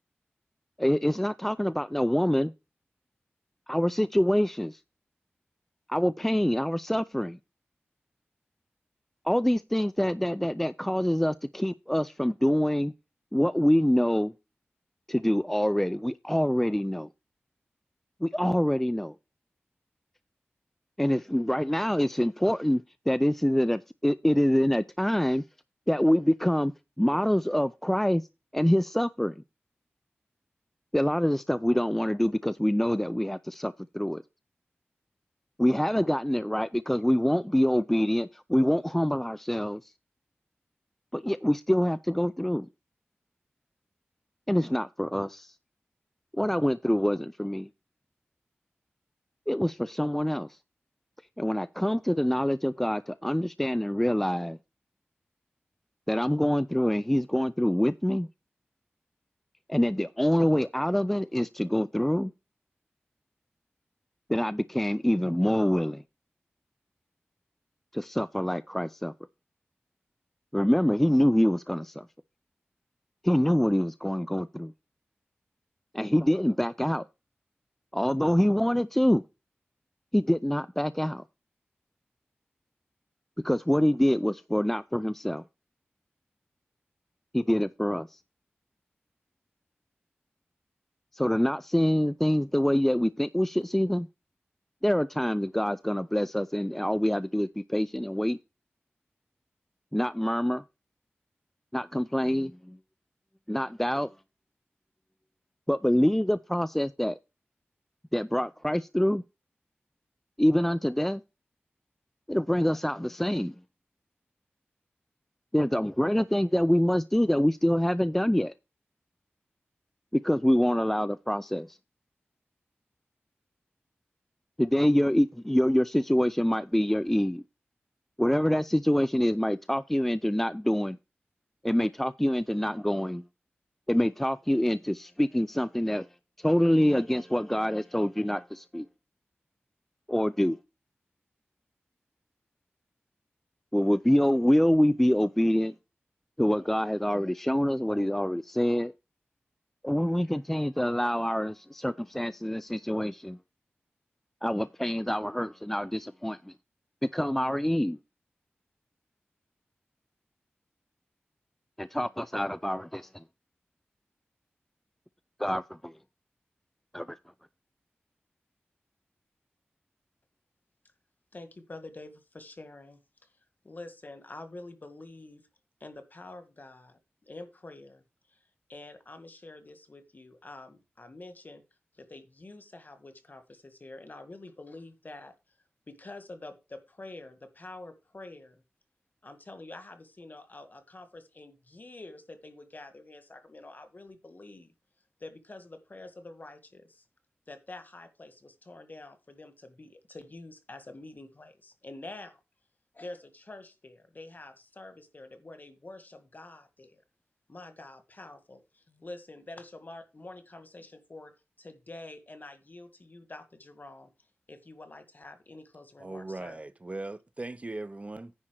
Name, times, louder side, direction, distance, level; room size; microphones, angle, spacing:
voice 1, 0.8-2.5 3.7-4.8 5.9-7.4 9.2-12.9 13.3-14.3 15.1-17.1 18.2-19.1 21.0-25.4 25.9-26.7 27.0-28.3 28.5-29.3 30.9-34.2 35.6-39.9 41.1-42.7 44.5-45.5 46.3-47.7 49.5-50.6 51.4-54.6 56.1-58.3 59.7-62.3 64.3-66.0 67.9-69.1 70.5-72.1 73.2-74.7 75.9-77.0 77.9-79.2 80.1-81.2 83.4-85.4 87.3-88.2 91.1-94.1 94.8-98.4 99.9-100.6 101.7-102.8 103.5-104.1 105.7-107.2 108.1-109.2 110.4-111.2 112.3-113.6 115.5-118.5 120.1-121.8 124.6-127.4 128.2-131.0 131.6-133.2 133.9-136.1 136.4-138.9 140.1-140.6 143.7-145.7 146.4-148.9 149.8-153.4 154.4-156.5 157.1-158.0 161.8-163.2 165.4-165.9 166.9-167.2, equal, 5° left, 0.4 m, -25 dB
voice 2, 171.3-173.3 173.6-175.5 175.8-178.0 178.3-178.4 178.7-181.6 181.9-185.3 185.9-188.6 189.2-194.7 195.2-197.0 197.5-202.4 202.9-207.0 207.5-214.1 214.5-216.6, left 2 dB, 50° left, 1.9 m, -47 dB
voice 3, 216.0-218.3, right 2 dB, 35° right, 0.7 m, -39 dB
10.0 x 4.2 x 6.3 m
wide cardioid pair, 70°, 4 cm